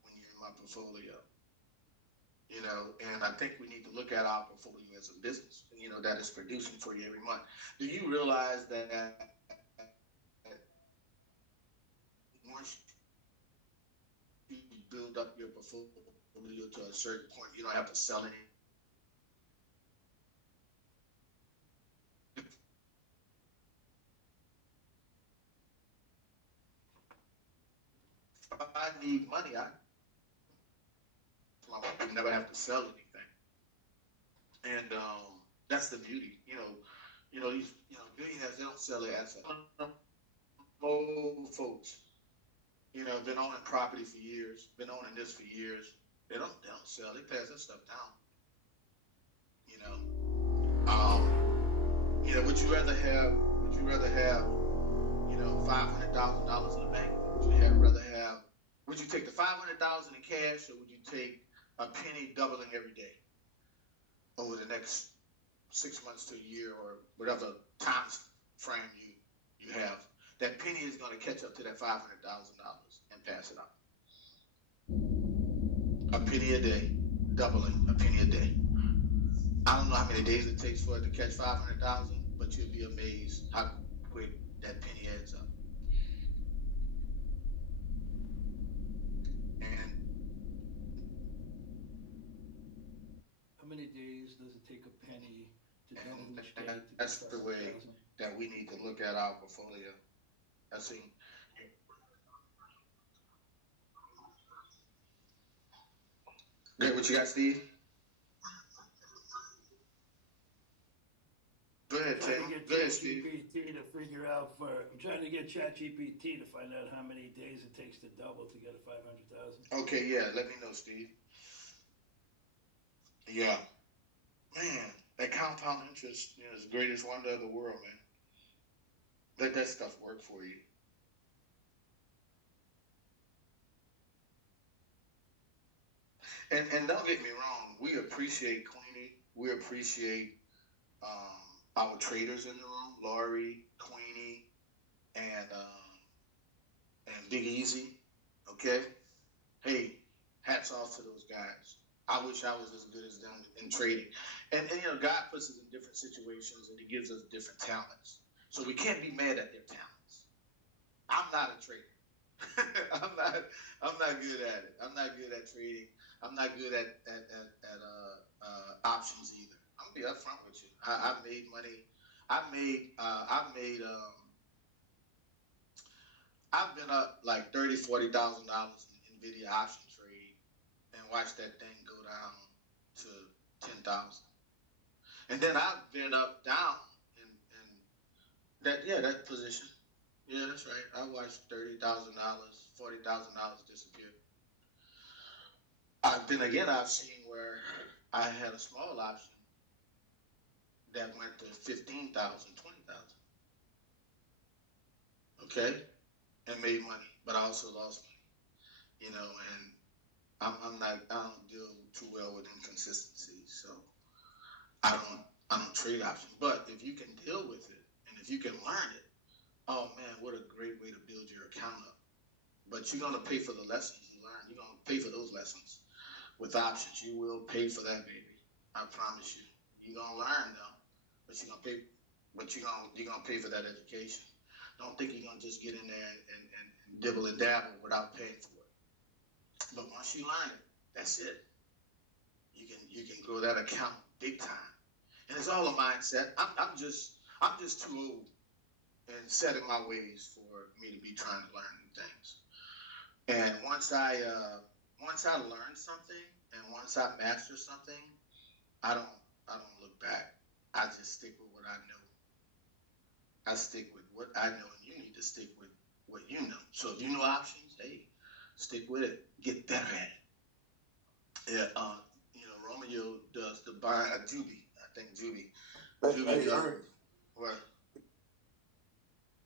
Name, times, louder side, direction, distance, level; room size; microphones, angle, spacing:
voice 1, 0.0-1.2 2.5-9.1 9.8-9.9 10.4-10.6 12.4-12.8 14.5-15.9 16.3-18.4 28.6-29.7 31.7-33.3 34.6-35.4 35.7-39.9 40.8-42.0 42.9-45.9 46.3-48.1 49.7-50.0 50.9-51.3 52.2-54.5 55.3-58.4 58.9-63.1 64.4-65.0 65.7-68.2 68.6-69.1 69.6-72.8 73.1-73.7 74.1-74.3 76.1-76.9 77.3-78.9 79.7-83.7 84.1-84.3 84.6-85.4 85.9-86.3 89.6-89.9 96.0-97.7 98.2-100.0 100.7-101.7 104.2-104.6 105.7-105.8 106.3-106.4 106.8-107.6 108.4-109.5 111.9-113.2 119.7-121.1 121.3-121.8 123.3-123.7 124.5-128.0 129.4-130.6 136.2-139.1 139.4-140.3 141.0-144.4 145.1-146.0 147.1-147.9 148.5-148.9 149.6-149.9 150.4-151.7 152.1-158.2 158.5-160.2 161.1-161.8 162.4-169.5 169.8-174.2 175.9-176.1 176.5-180.3 180.9-182.5 183.0-183.3 183.6-184.2 185.0-186.9 187.2-187.8 188.6-189.7 190.3-194.1 194.9-195.5 196.0-199.3 200.9-203.0 205.4-205.9 206.5-208.1 208.6-209.7 210.4-213.8 214.2-217.8 218.1-219.0 219.7-221.9 222.7-228.2 228.7-229.5 229.8-230.7 231.3-231.8 232.3-238.4 239.6-240.6 240.9-241.4 242.6-244.7 245.1-248.3 249.1-254.6 255.0-256.3 256.5-258.5 258.8-259.2 259.5-260.2 260.7-262.0 263.4-265.7 266.1-270.2 271.4-272.0 272.3-276.6 277.4-277.7, right 2 dB, 60° right, 2.3 m, -38 dB
sound 1, 49.9-57.9, left 2 dB, 10° left, 2.2 m, -29 dB
voice 2, 51.1-51.4 93.6-95.5 95.9-96.8 97.2-97.9 112.2-119.6, equal, 10° right, 2.5 m, -44 dB
sound 2, 74.9-93.2, left 6 dB, 60° left, 0.9 m, -34 dB
voice 3, 275.7-276.8, right 4 dB, 85° right, 2.0 m, -33 dB
16.5 x 5.8 x 2.4 m
omnidirectional pair, 1.7 m